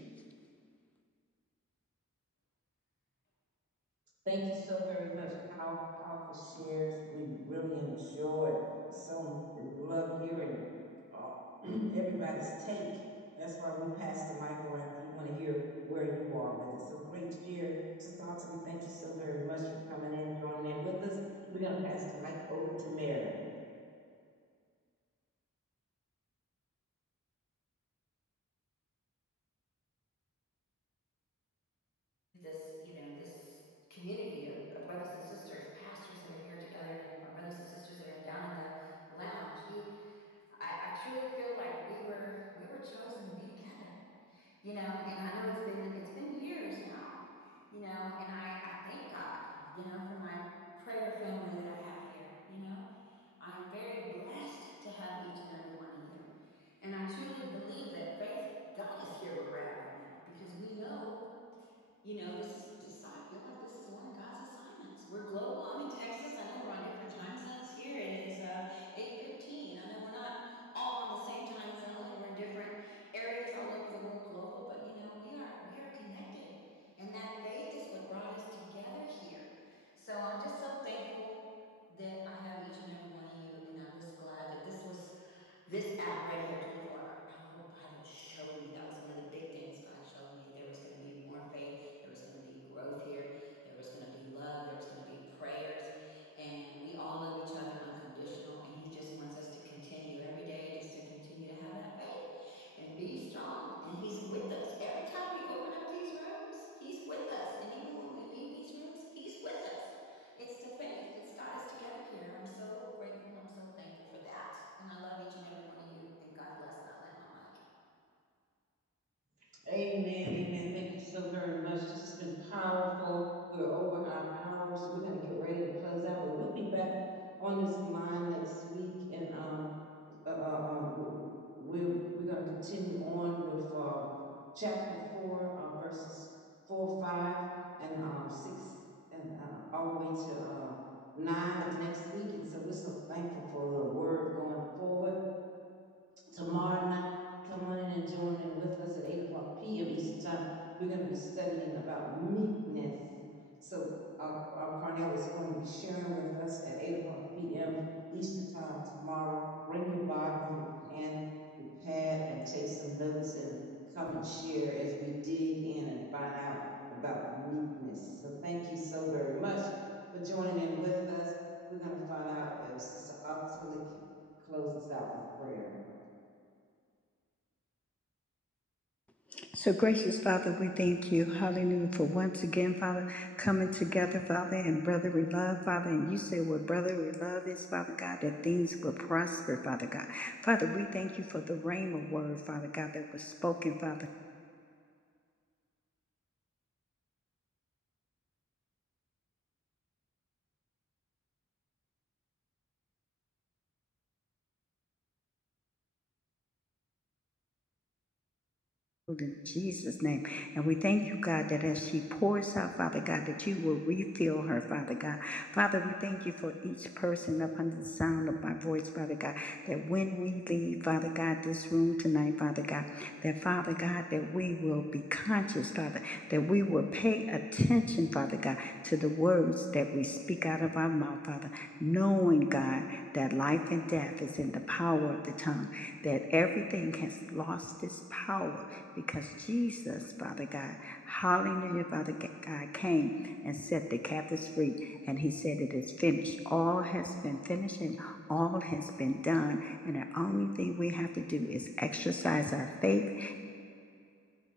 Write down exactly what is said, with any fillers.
Thank you so very much. Powerful, powerful shares. We really enjoyed so love hearing uh, everybody's take. That's why we pass the mic around because we want to hear where you are with it. So great share. Sister Autumn, we thank you so very much for coming in, joining in with us. We're going to pass the mic over to Mary. This, you know, this community of, of brothers and sisters, pastors that are here together, and our brothers and sisters that are down in the lounge. We, I, I truly feel like we were, we were chosen to be together, you know. And I know it's been, it's been years now, you know. And I, I thank God, you know, for my prayer family that I have here. You know, I'm very blessed to have each and every one of you, and I truly believe that faith, God is here where we're at right now, because we know. You know, this is just, I feel like this is one of God's assignments. We're global. I'm in Texas. I know we're on different time zones here. It is uh, eight fifteen. I know we're not all on the same time zone, and we're in different areas all over the world global, but you know, we are we are connected. And that faith is what brought us together here. So I'm just so thankful that I have each and every one of you, and I'm just glad that this was this app right here, twenty-four hour Power Bible showed me. That was one of the big things God showed me. There was going to be more faith. Growth here. There was going to be love. There was going to be prayers, and we all love each other unconditional. And He just wants us to continue every day, just to continue to have that faith and be strong. And He's with us every time we open up these rooms. He's with us, and even when we leave these rooms, He's with us. It's the faith. It's got us together here. I'm so grateful. I'm so thankful for that, and I love each and every one of you. And God bless. And I'll let my mic. Amen. Amen. Thank you so very much. This has been powerful. We're over our hour, so we're going to get ready to close out. But we'll be back on this line next week, and um, uh, uh, um, we're we're going to continue on with uh, chapter four, uh, verses four, five, and um, six, and uh, all the way to uh, nine of next week. And so we're so thankful for the word going forward. Tomorrow night, come on in and join in with us at eight o'clock p m Eastern Time. We're going to be studying about meekness. So uh, uh, Carnell is going to be sharing with us at eight o'clock p m Eastern Time tomorrow. Bring your Bible, your pen, your pad, and take some notes and come and share as we dig in and find out about meekness. So thank you so very much for joining in with us. We're going to find out if Sister Ottilie can close us out with prayer. So, gracious Father, we thank you, hallelujah, for once again, Father, coming together, Father, and brotherly love, Father. And you say what brotherly love is, Father God, that things will prosper, Father God. Father, we thank you for the rhema word, Father God, that was spoken, Father. In Jesus' name. And we thank you, God, that as she pours out, Father God, that you will refill her, Father God. Father, we thank you for each person up under the sound of my voice, Father God, that when we leave, Father God, this room tonight, Father God, that, Father God, that we will be conscious, Father, that we will pay attention, Father God, to the words that we speak out of our mouth, Father, knowing, God, that life and death is in the power of the tongue, that everything has lost its power because Jesus, Father God, hallelujah, Father God, came and set the captives free, and he said it is finished. All has been finished and all has been done, and the only thing we have to do is exercise our faith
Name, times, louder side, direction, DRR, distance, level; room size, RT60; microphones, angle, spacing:
voice 1, 4.3-8.6 8.9-10.6 11.1-11.3 11.6-12.9 13.3-17.7 18.0-21.1 21.5-23.4 119.6-123.2 123.5-126.9 127.4-129.7 130.2-131.2 131.5-134.1 134.5-136.3 136.7-137.4 137.8-138.5 139.1-140.8 141.1-145.2 146.3-147.0 147.4-150.4 150.7-152.9 153.6-153.9 154.2-157.8 158.1-159.4 159.7-160.6 160.9-161.2 161.8-163.6 163.9-166.6 166.9-169.7 170.1-171.3 171.7-173.8 174.4-175.7, equal, 35° right, -6 dB, 2.3 m, -37 dB
voice 2, 32.3-33.6 33.9-43.9 44.3-50.5 50.8-52.9 53.4-56.3 56.5-58.5 58.7-61.2 62.0-76.5 77.0-81.4 81.9-117.5, equal, 45° left, -6 dB, 2.1 m, -44 dB
voice 3, 179.3-194.0 209.1-253.3, left 1 dB, 5° left, 5 dB, 0.3 m, -32 dB
13.0 x 4.6 x 5.2 m, 2.3 s
head